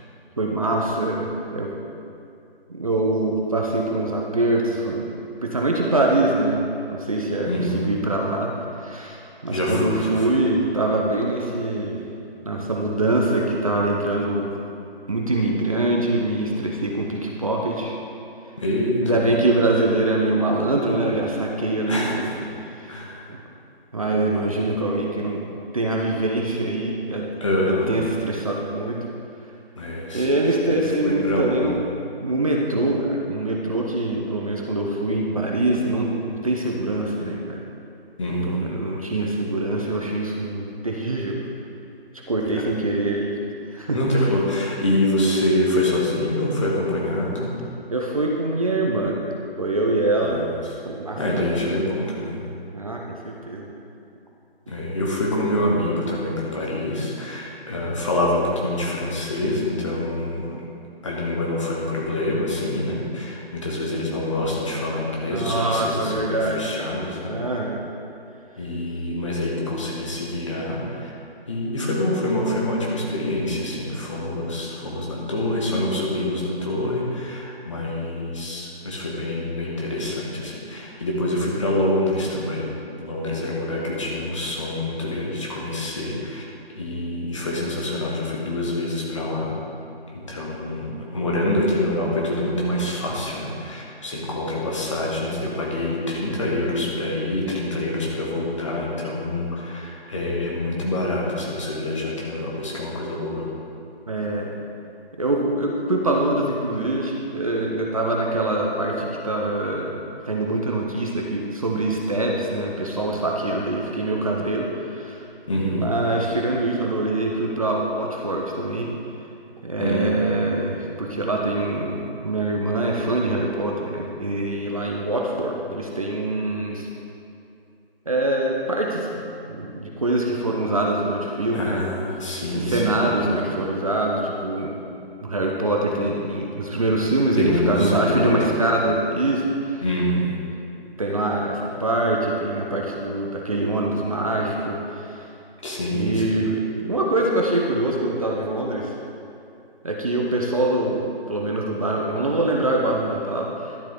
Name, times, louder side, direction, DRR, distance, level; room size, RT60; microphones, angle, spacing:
voice 1, 0.4-1.7 2.7-5.1 5.4-7.5 7.7-8.5 8.8-12.0 12.4-14.5 15.1-17.9 19.0-22.1 22.8-23.0 23.3-23.4 23.9-27.3 27.7-29.0 30.1-31.8 32.2-37.6 38.3-41.5 42.3-43.4 43.7-44.0 47.9-50.4 50.8-51.2 51.7-51.8 52.7-53.7 65.3-66.9 67.2-67.8 104.1-104.5 105.2-110.0 110.3-115.2 115.7-118.9 119.6-126.9 128.1-129.2 129.5-131.8 132.5-134.8 135.2-139.8 141.0-145.2 145.9-148.9 149.8-151.0 151.3-153.7, right 2 dB, 35° right, -1 dB, 0.7 m, -24 dB
voice 2, 7.4-7.9 9.5-10.3 18.6-19.0 21.9-22.3 22.9-23.3 27.4-28.1 29.8-30.6 31.0-31.7 38.2-38.7 42.4-42.7 43.9-47.6 50.2-50.5 51.2-52.5 54.7-60.5 61.0-67.3 68.6-71.1 71.5-82.7 83.0-86.4 86.7-89.5 90.1-103.5 115.5-115.9 119.8-120.3 131.5-133.5 137.4-138.7 139.8-140.4 145.6-146.4, left 1 dB, 30° left, -4 dB, 1.4 m, -26 dB
11.5 x 7.2 x 3.7 m, 2.6 s
figure-of-eight pair, 155°, 31 cm